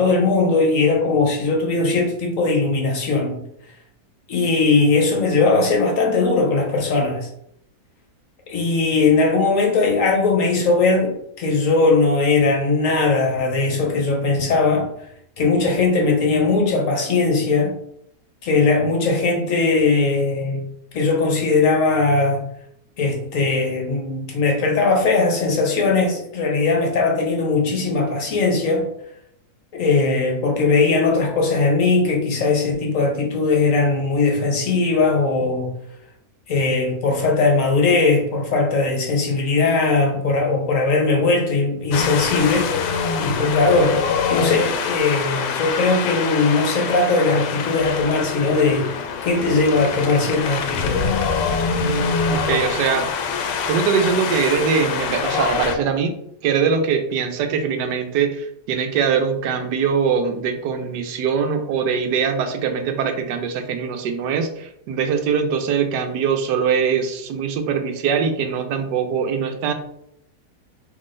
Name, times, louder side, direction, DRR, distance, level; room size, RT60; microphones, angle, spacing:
voice 1, 0.0-3.4 4.3-7.3 8.5-14.9 15.4-17.8 18.4-20.6 20.9-22.4 23.0-28.9 29.7-35.7 36.5-44.0 44.3-51.1, left 3 dB, 55° left, 0 dB, 1.2 m, -19 dB
Wind, 41.9-55.8, left 5 dB, 85° left, 1.2 m, -24 dB
voice 2, 51.8-53.0 53.7-56.2 56.4-69.7, right 6 dB, 85° right, 7 dB, 1.3 m, -22 dB
3.7 x 3.2 x 3.8 m, 0.75 s
omnidirectional pair, 1.8 m